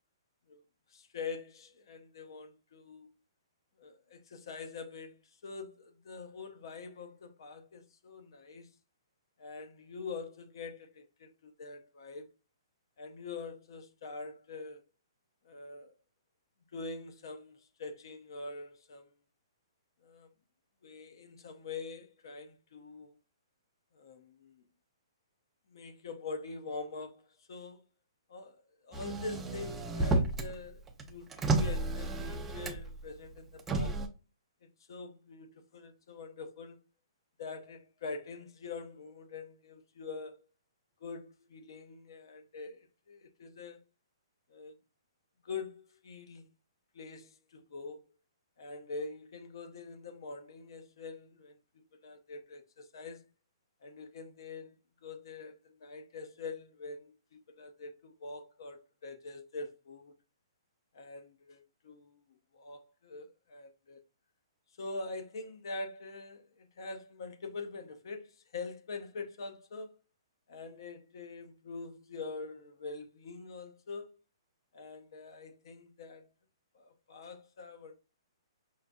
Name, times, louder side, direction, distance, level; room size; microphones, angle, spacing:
voice 1, 0.9-3.1 3.8-8.8 9.4-12.3 13.0-14.8 15.4-15.9 16.7-19.1 20.0-20.3 20.8-23.2 23.9-24.7 25.7-27.8 28.3-34.0 34.6-36.8 37.4-40.5 41.0-43.8 44.5-44.8 45.4-46.5 46.9-48.1 48.6-53.3 53.8-60.1 60.9-64.0 64.8-69.9 70.5-74.1 74.7-76.3 76.7-77.9, left 3 dB, 55° left, 0.6 m, -44 dB
Motor vehicle (road), 28.9-30.5 30.9-33.0 33.6-34.1, right 2 dB, 10° right, 0.4 m, -31 dB
5.4 x 2.5 x 2.3 m
hypercardioid pair, 165°, 3 cm